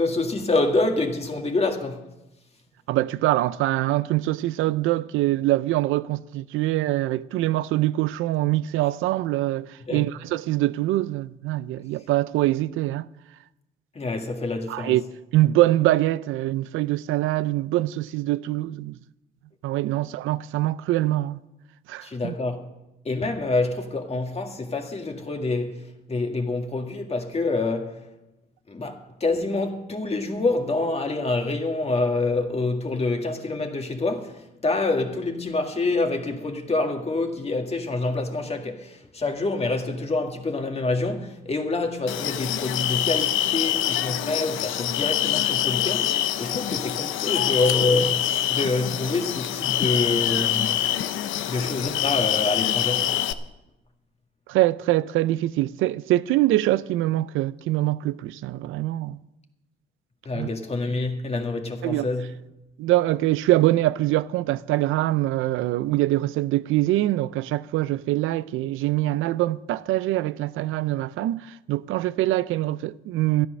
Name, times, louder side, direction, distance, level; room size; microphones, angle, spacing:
voice 1, 0.0-2.1 9.9-10.1 14.0-15.0 19.9-20.0 22.0-22.7 23.1-28.0 28.7-50.8 51.5-53.1 60.3-62.3, left 2 dB, 30° left, 1.9 m, -27 dB
voice 2, 2.9-13.1 14.7-15.0 15.3-18.9 19.6-21.4 21.9-22.3 54.5-59.2 60.3-60.5 61.8-62.1 62.8-73.5, right 16 dB, 90° right, 0.4 m, -24 dB
sound 1, 42.1-53.3, left 11 dB, 80° left, 0.7 m, -25 dB
13.0 x 11.0 x 6.3 m
cardioid pair, 90°, 20 cm